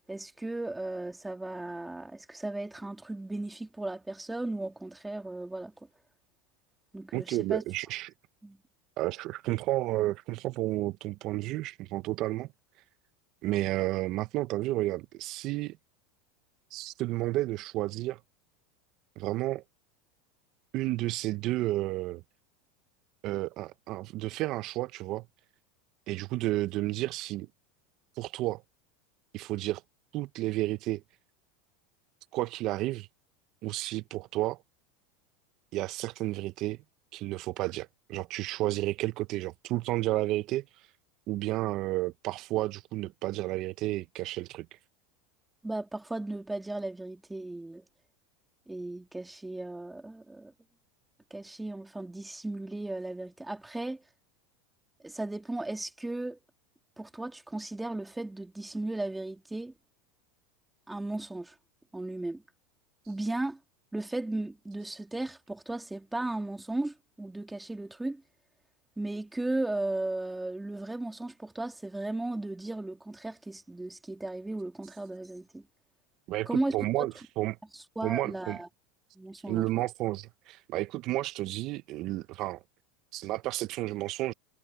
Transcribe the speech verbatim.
Est-ce que, heu, ça va est-ce que ça va être un truc bénéfique pour la personne ou au contraire, heu, voilà quoi. Donc, heu, je Ok, sais bah, pas si je, je- euh, je- je comprends, euh, je comprends ton, ton point de vue, je comprends totalement. Mais euh, maintenant, tu as vu, regarde, si, si je te demandais de choisir vraiment une de ces deux, euh, euh, un- un- de faire un choix, tu vois, et du coup de, de me dire si pour toi, il faut dire toutes les vérités, quoi qu'il arrive, ou si pour toi, il y a certaines vérités qu'il ne faut pas dire. Genre, tu choisirais quel côté? Genre, tout le temps dire la vérité, ou bien euh, parfois, du coup, ne pas dire la vérité et cacher le truc. bah, parfois de ne pas dire la vérité et et cacher, heu, cacher, enfin dissimuler, heu, la vérité. Après, ça dépend, est-ce que pour toi, tu considères le fait de dissimuler la vérité un mensonge en lui-même? Ou bien le fait de, de se taire, pour toi, c'est pas un mensonge ou de cacher le truc, mais que euh, le vrai mensonge pour toi, c'est vraiment de dire le contraire qu'est- de ce qui est arrivé ou le contraire de la vérité. Bah écoute, Comment est-ce pour que toi, moi, tu pour, pour perçois moi, la pour, le mensonge en le fait? mensonge. Bah écoute, moi, je te dis, euh, enfin, c'est ma perception du mensonge.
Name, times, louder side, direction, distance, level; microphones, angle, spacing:
voice 1, 0.1-5.7 6.9-7.6 8.4-8.6 45.6-47.8 48.7-50.5 51.3-54.0 55.0-56.4 57.0-59.7 60.9-61.5 61.9-62.4 63.1-63.6 63.9-68.2 69.0-75.7 76.5-77.1 77.9-78.7 79.1-79.7, right 2 dB, 5° right, 3.2 m, -36 dB
voice 2, 7.1-8.1 9.0-12.5 13.4-15.8 16.7-18.2 19.2-19.6 20.7-22.2 23.2-25.3 26.1-27.5 28.2-28.6 29.3-29.8 30.1-31.0 32.3-33.1 33.6-34.6 35.7-36.8 37.1-40.6 41.3-44.7 76.3-77.6 78.0-78.6 79.5-82.6 83.1-84.3, right 17 dB, 50° right, 0.8 m, -31 dB
supercardioid pair, 120°, 0 cm